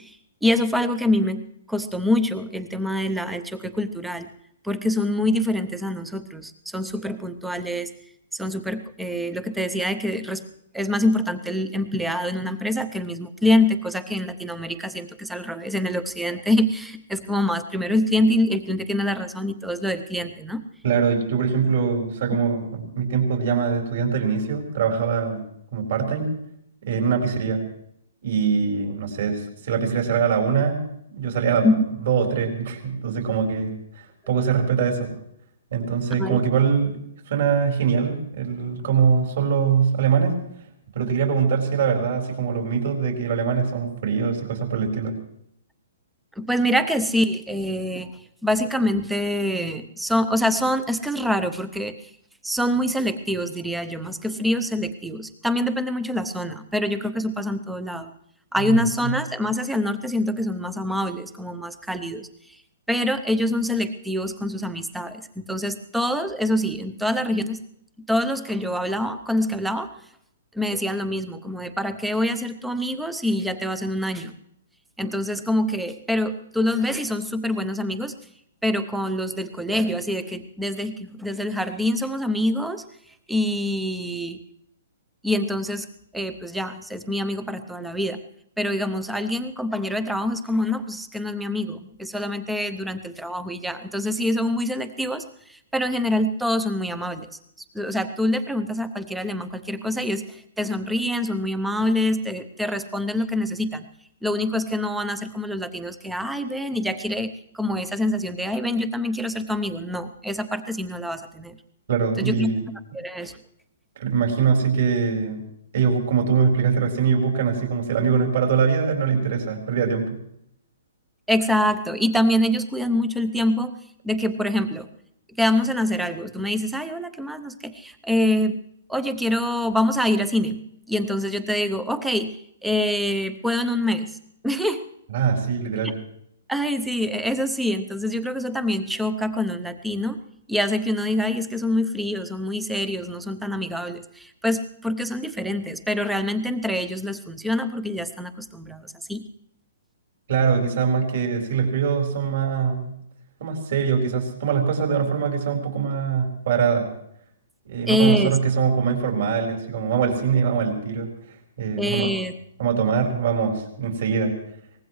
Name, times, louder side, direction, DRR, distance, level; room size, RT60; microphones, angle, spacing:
voice 1, 0.0-1.4 1.7-4.3 4.6-7.9 8.3-10.4 10.7-20.6 31.6-31.8 36.2-36.4 46.4-48.1 48.4-52.1 52.4-58.1 58.5-62.6 62.9-67.6 68.1-69.9 70.5-74.4 75.0-78.1 78.6-82.8 83.3-84.4 85.2-85.9 86.1-88.2 88.6-97.3 97.7-103.9 104.2-111.6 112.2-112.5 112.9-113.4 121.3-123.7 124.0-124.9 125.4-128.6 128.9-130.6 130.9-134.1 134.4-134.8 135.8-135.9 136.5-140.2 140.5-149.3 157.9-158.3 161.8-162.3, left 1 dB, ahead, 11 dB, 0.6 m, -25 dB
voice 2, 20.8-26.3 26.9-27.6 28.2-30.8 31.1-35.1 35.7-37.0 37.3-40.3 40.9-45.1 58.6-59.1 111.9-112.7 114.0-115.4 115.7-120.2 135.1-135.9 150.3-153.0 153.4-156.9 157.6-161.1 161.6-162.2 162.6-164.3, right 6 dB, 50° right, 1 dB, 4.2 m, -23 dB
23.5 x 19.5 x 3.2 m, 0.71 s
hypercardioid pair, 175°, 0 cm